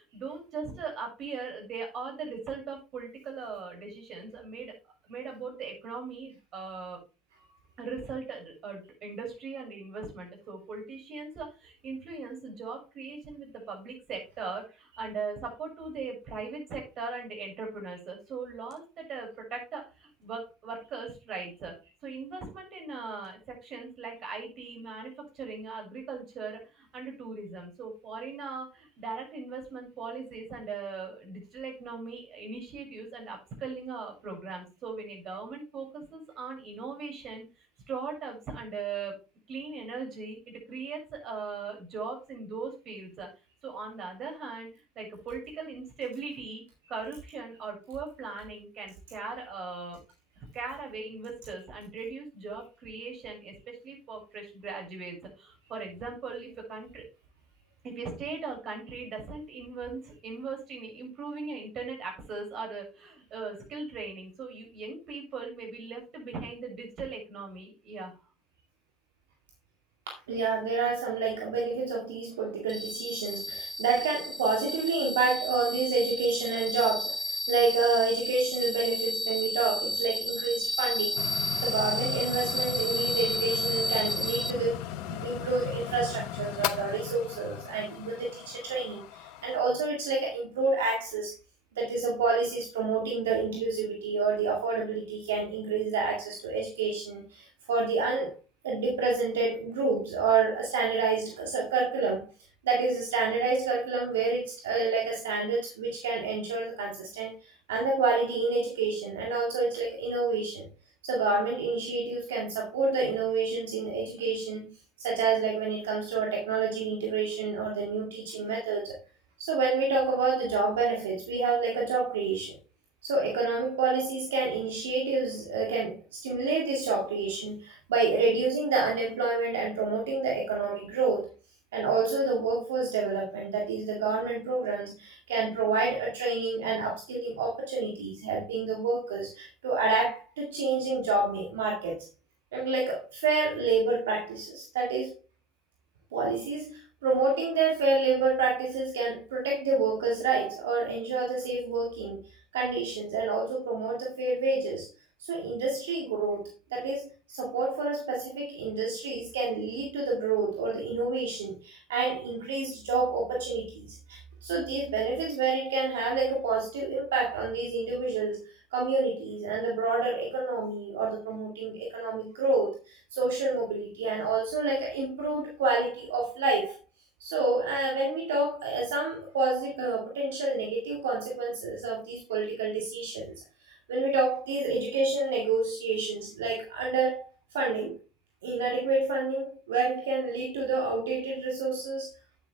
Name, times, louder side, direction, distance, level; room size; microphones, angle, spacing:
voice 1, 0.0-4.7 5.0-7.0 7.8-21.7 22.0-37.5 37.9-39.2 39.5-43.3 43.6-44.7 44.9-46.6 46.9-50.0 50.5-57.1 57.8-68.1, right 4 dB, 50° right, 6.6 m, -39 dB
voice 2, 70.1-81.2 81.6-91.3 91.7-98.3 98.6-102.3 102.6-110.7 111.0-114.7 115.0-118.9 119.4-122.6 123.0-131.3 131.7-142.0 142.5-145.2 146.1-154.9 155.2-176.8 177.2-183.3 183.7-187.2 187.5-188.0 188.4-192.2, right 4 dB, 85° right, 2.1 m, -29 dB
sound 1, 72.7-84.5, equal, ahead, 1.0 m, -32 dB
sound 2, 81.2-89.6, left 12 dB, 70° left, 1.0 m, -37 dB
9.2 x 8.6 x 3.4 m
hypercardioid pair, 70°, 0 cm